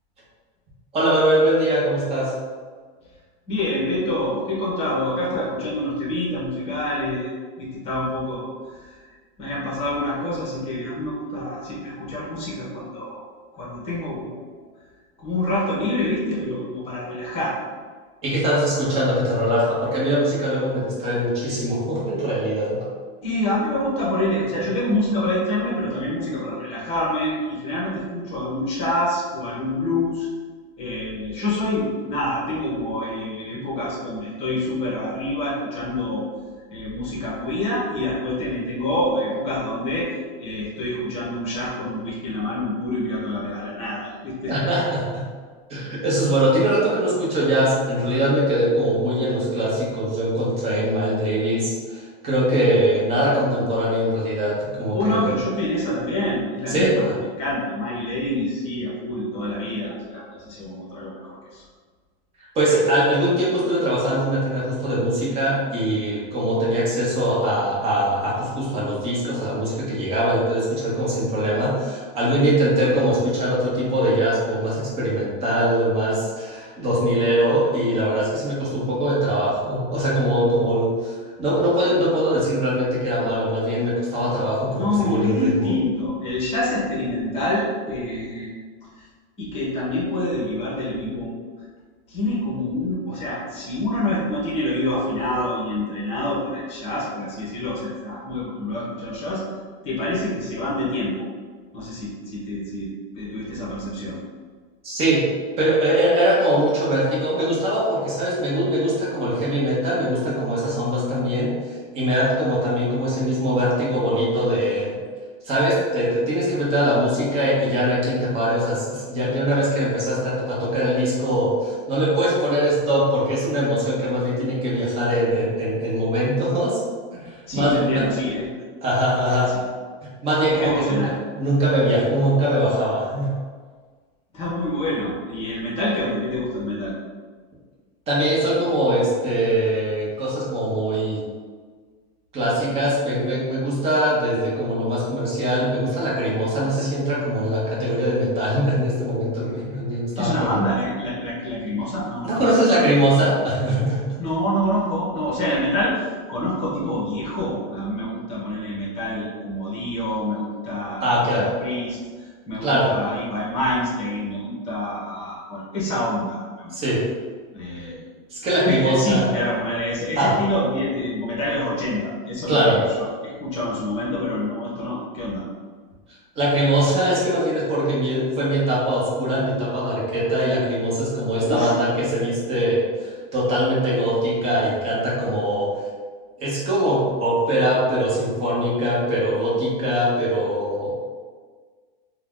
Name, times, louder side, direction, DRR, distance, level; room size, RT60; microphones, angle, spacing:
voice 1, 0.9-2.4 18.2-22.8 44.5-45.2 45.7-55.4 56.7-57.1 62.5-85.7 104.8-105.3 105.6-111.6 111.9-115.0 115.4-126.8 127.1-128.1 128.8-129.6 130.2-133.3 138.1-141.2 142.3-150.6 152.2-154.1 161.0-161.5 162.6-163.0 166.7-167.1 168.3-169.3 170.2-170.4 172.5-172.9 176.4-185.8 186.4-190.9, equal, 20° right, -6 dB, 0.8 m, -22 dB
voice 2, 3.5-7.3 7.6-9.0 9.4-13.2 13.5-14.6 15.2-17.6 23.2-30.3 30.8-36.2 36.7-40.1 40.4-44.6 54.9-57.1 57.4-61.6 84.7-88.5 89.0-89.1 89.4-91.7 92.1-99.4 99.8-101.3 101.7-104.2 127.5-128.5 129.3-129.6 130.5-131.1 134.3-137.0 150.2-152.3 154.2-166.9 167.5-168.0 168.6-175.4 181.4-181.7, left 1 dB, 20° left, -6 dB, 0.9 m, -26 dB
2.8 x 2.3 x 3.6 m, 1.5 s
supercardioid pair, 160°, 31 cm